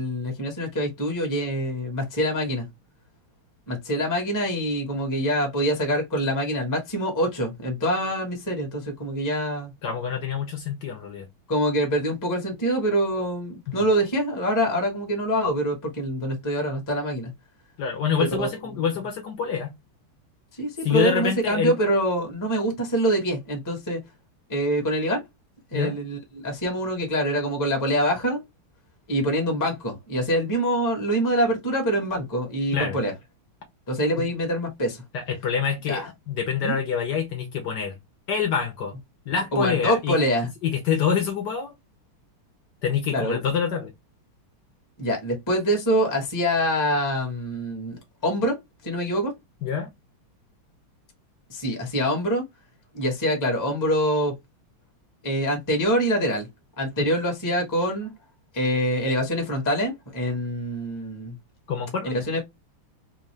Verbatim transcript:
el gimnasio en el que vais tú, yo ya maxé la máquina. Maxé la máquina y como que ya podía sacar con la máquina al máximo ocho en todas mis series. Entonces como que ya... Claro, que no tenía mucho sentido en realidad. Como que perdí un poco el sentido, pero no lo dejé. Ahora, ahora como que no lo hago, pero es porque donde estoy ahora no está la máquina. Claro, bueno, igual se puede hacer con, igual se puede hacer con polea. Sí, sí, si yo de repente ese cambio, el... pero no me gusta hacerlo de pie. Entonces, eh, con el Iván, el, el, hacíamos uno que, claro, era como con la polea baja y poniendo un banco. Y hacía el mismo, lo mismo de la apertura, pero en banco y claro. Con polea. Entonces ahí le podéis meter más peso. El problema es que ya. Depende de la hora que vayáis, tenéis que poner el banco, las poleas, dos poleas. Y, y que esté todo desocupado, tenéis que claro. Comer dos de la tarde. Ya, después de eso hacía um, hombro, si no me equivoco. ¿Ya? Sí, hacía hombro y hacía, claro, hombro eh, anterior y lateral. Anterior lo hacía con eh, elevaciones frontales en... ¿Como fuerte? Elevaciones...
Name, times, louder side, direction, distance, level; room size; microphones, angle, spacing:
voice 1, 0.0-2.6 3.7-9.7 11.5-17.3 18.2-18.5 20.6-24.0 24.5-25.2 25.7-28.4 29.1-33.1 33.9-35.0 35.9-36.1 36.6-36.7 39.5-40.5 43.1-43.4 45.0-48.6 48.8-49.3 51.5-52.4 52.9-54.4 55.2-56.5 56.8-58.1 58.5-61.3 62.0-62.4, equal, 15° left, 0.8 m, -25 dB
voice 2, 9.8-11.3 13.7-13.8 17.8-19.7 20.8-21.7 25.7-26.0 32.7-33.0 34.2-34.3 35.1-37.9 38.3-39.0 39.3-40.2 40.6-41.7 42.8-43.9 49.6-49.9 61.7-62.1, left 7 dB, 65° left, 1.3 m, -26 dB
3.8 x 2.6 x 3.2 m
omnidirectional pair, 2.3 m